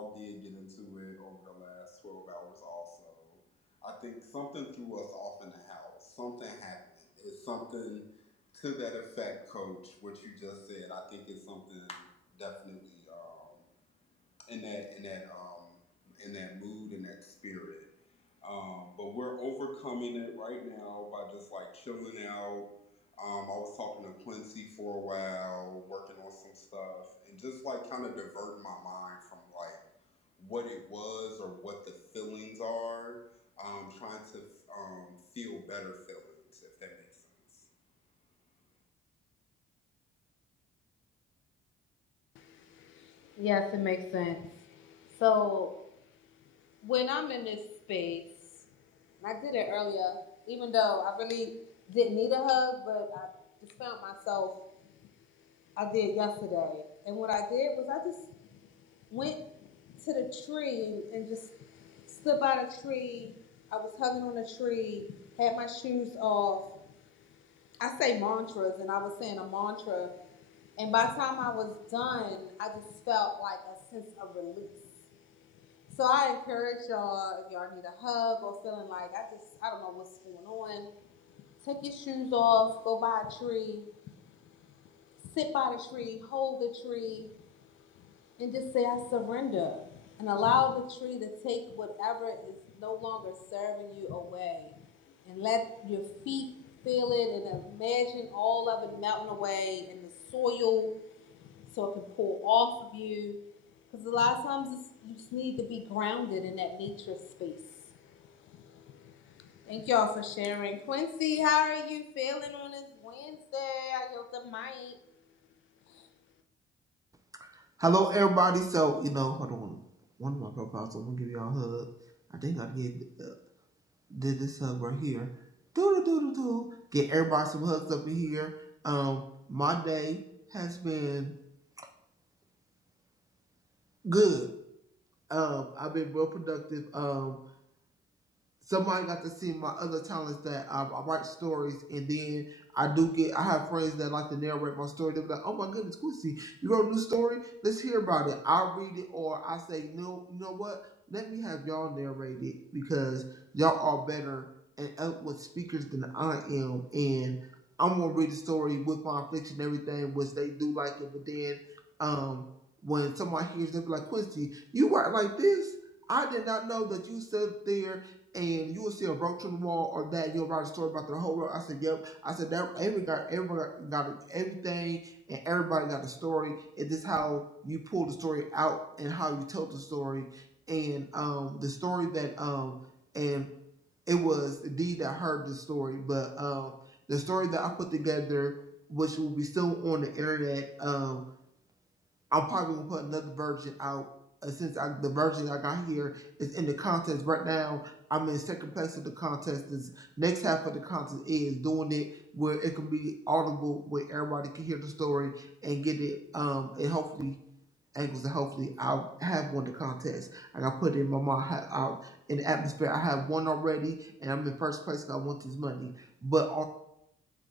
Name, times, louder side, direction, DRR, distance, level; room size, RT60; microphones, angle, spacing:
voice 1, 0.0-3.4 3.8-8.0 8.5-13.6 14.4-15.8 16.0-17.9 18.4-22.7 23.1-29.8 30.4-33.2 33.6-37.1 37.5-37.6, left 2 dB, 30° left, 4 dB, 0.8 m, -43 dB
voice 2, 43.4-44.5 44.8-45.7 46.8-47.6 47.9-48.2 49.2-50.2 50.5-51.5 51.9-53.3 53.8-54.5 55.8-58.1 59.1-59.3 60.0-61.4 61.8-63.3 63.7-65.0 65.4-66.6 67.8-70.1 70.8-74.7 75.9-79.2 79.6-80.9 81.6-83.8 85.4-87.3 88.4-94.7 95.3-96.5 96.8-100.9 101.7-103.4 103.9-107.6 108.7-109.1 109.6-114.9, left 7 dB, 75° left, 7 dB, 0.4 m, -32 dB
voice 3, 117.4-119.8 120.2-121.9 122.3-123.4 124.1-125.3 125.7-128.5 128.8-129.2 129.5-130.2 130.5-131.3 131.8-131.9 134.0-134.5 135.3-137.4 138.7-150.8 151.1-154.4 154.8-157.4 157.8-161.6 162.0-162.4 162.8-165.7 166.1-182.7 183.1-183.5 184.1-188.5 188.9-191.2 192.3-194.1 194.4-207.4 207.9-216.7, right 2 dB, 20° right, 6 dB, 0.4 m, -31 dB
3.7 x 3.3 x 3.5 m, 0.78 s
cardioid pair, 90°, 20 cm